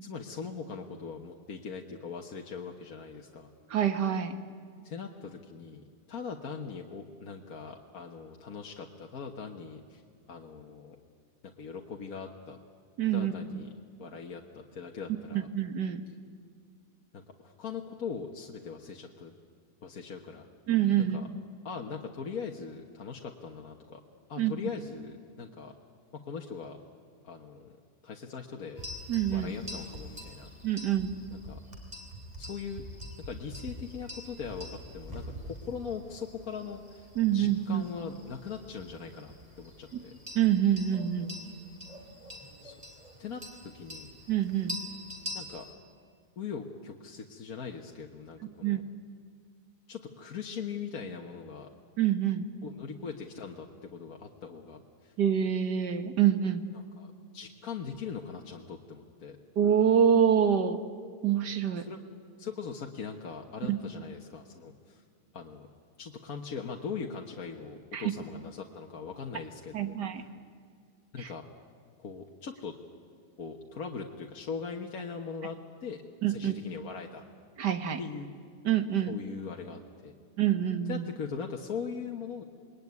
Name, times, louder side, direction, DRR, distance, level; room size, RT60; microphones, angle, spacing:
voice 1, 0.0-3.5 4.8-10.0 10.3-11.0 11.6-12.6 13.1-13.7 14.0-15.5 17.1-19.3 19.8-20.5 21.0-21.3 21.6-24.0 24.3-25.7 26.1-26.8 27.2-27.7 28.0-28.9 29.3-30.5 31.3-31.6 32.4-32.8 33.3-40.1 42.6-42.7 43.2-44.2 45.3-45.7 46.4-48.8 49.9-51.7 52.6-55.1 57.0-57.1 57.3-59.4 61.9-62.0 62.4-65.0 65.3-65.7 66.0-70.3 71.1-71.4 72.0-72.7 73.4-75.6 75.8-76.0 76.3-77.2 78.0-78.3 79.0-80.1 80.9-82.4, left 6 dB, 60° left, 2 dB, 1.7 m, -40 dB
voice 2, 3.7-4.4 13.0-13.3 15.3-16.0 20.7-21.2 24.4-24.5 29.1-29.5 30.6-31.2 37.2-37.9 39.9-40.0 40.4-41.4 44.3-44.8 48.6-48.8 52.0-52.5 55.2-56.7 59.6-60.8 61.2-61.9 63.6-63.8 67.9-68.1 69.7-70.2 71.2-71.3 76.2-76.5 77.6-78.0 78.7-79.2 80.4-81.1, right 9 dB, 80° right, 9 dB, 2.1 m, -26 dB
Sound of the cow's bell in the Galician mountains, 28.8-45.7, equal, 25° right, 3.8 m, -45 dB
27.5 x 21.0 x 9.5 m, 2.2 s
omnidirectional pair, 1.8 m